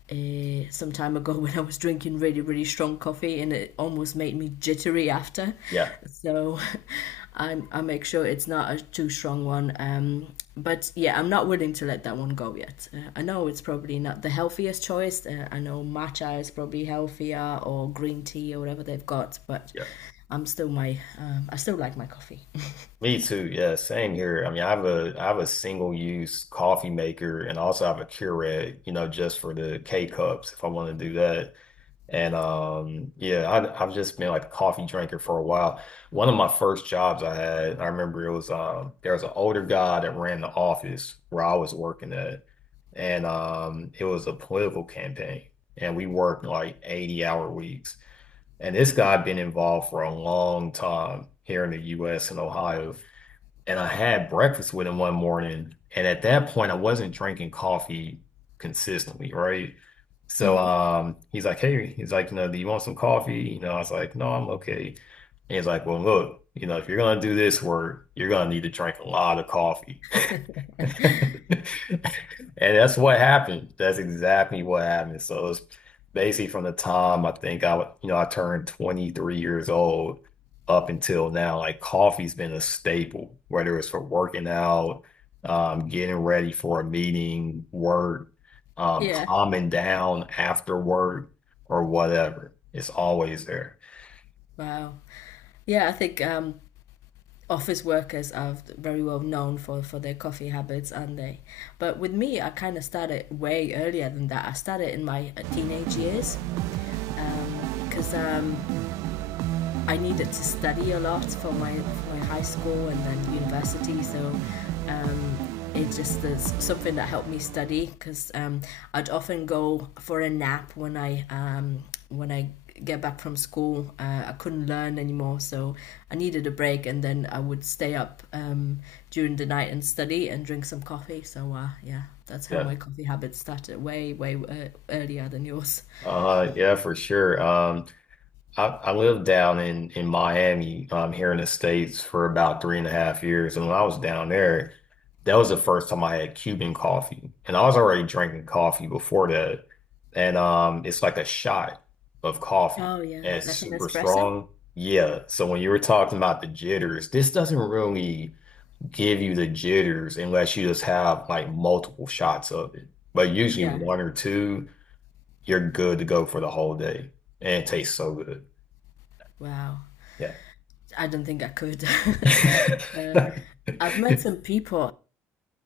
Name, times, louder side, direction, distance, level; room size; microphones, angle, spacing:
voice 1, 0.1-6.0 6.2-22.9 60.4-60.7 70.0-71.3 89.0-89.3 94.6-96.6 97.5-106.4 106.7-108.8 109.9-136.3 152.8-154.3 163.6-163.8 169.4-170.5 170.9-172.6 172.9-173.2 173.8-174.9, left 15 dB, 75° left, 0.5 m, -29 dB
voice 2, 23.0-31.5 32.1-42.4 43.0-45.4 45.8-47.9 48.6-53.0 53.7-58.2 58.6-59.7 60.3-69.8 70.1-70.3 70.8-75.6 76.1-80.2 80.7-85.0 85.4-88.2 88.8-91.3 91.7-94.1 132.5-132.7 136.0-137.8 138.5-144.8 145.3-149.6 150.1-151.8 152.2-152.9 153.2-154.4 154.8-158.3 158.8-162.8 163.1-164.7 165.5-167.1 167.4-168.4 170.2-170.4 172.2-173.4 173.7-174.2, left 5 dB, 20° left, 0.5 m, -25 dB
sound 1, 105.4-117.8, right 17 dB, 85° right, 0.5 m, -31 dB
12.5 x 11.5 x 3.1 m
cardioid pair, 140°, 5 cm